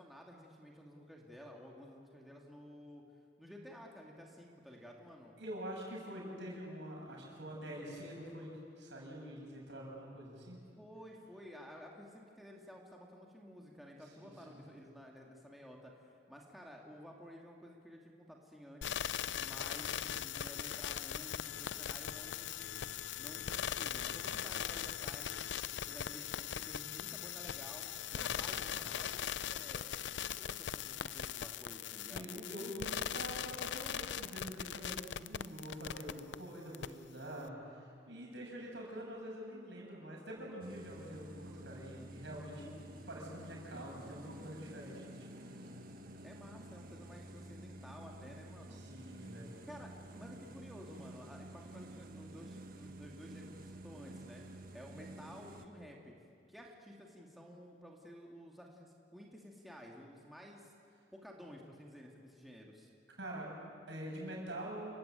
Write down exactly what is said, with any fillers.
adicionada recentemente uma das músicas dela, ou algumas das músicas delas no, no G T A, cara, G T A cinco, tá ligado, mano? Eu acho que foi, teve uma, acho que foi uma D L C, não foi que saiu e eles entraram alguma coisa assim? Foi, foi, a, a princípio que tem D L C é algo que você tá botando um monte de música, né, então acho que botaram eles na, nessa meiota. Mas, cara, o Vaporwave é uma coisa que eu já tinha contado assim antes, mas quando eu entrar muito no cenário, não tinha tudo. Eu vou contar mais atrás, eu já disse que tem muita banda legal. E deixa ele tocando, às vezes eu nem lembro mais. Até pra não ver o cara aí, realmente parece que é calmo, é uma coisa diferente. É massa, é uma coisa mais transcendental até, né, mano? Sim, né? Cara, mas é que curioso, mano, a parte dos dois, dos dois gêneros que citou antes, né? É o metal e o rap. Que artistas, assim, são pra você os artistas quintessenciais, os mais pocadões, por assim dizer, nesses gêneros? Cara, é, de metal,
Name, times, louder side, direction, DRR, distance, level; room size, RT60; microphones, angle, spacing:
voice 1, 0.0-3.0 3.4-5.3 10.8-19.0 19.4-22.9 23.2-25.3 25.7-27.9 28.1-29.9 30.2-32.4 32.7-32.8 46.2-48.8 49.7-54.4 54.7-56.1 56.5-60.7 61.1-62.9, equal, ahead, -1 dB, 2.2 m, -53 dB
voice 2, 5.4-8.5 8.8-10.6 14.1-14.7 28.1-28.6 32.1-42.8 43.1-45.7 48.7-49.5 63.2-64.9, equal, 70° right, -2 dB, 7.2 m, -46 dB
sound 1, 18.8-36.4 36.7-36.9, left 9 dB, 75° left, 0.5 m, -40 dB
sound 2, 40.6-55.7, right 1 dB, 50° right, 1.6 m, -51 dB
29.0 x 15.5 x 9.2 m, 2.3 s
head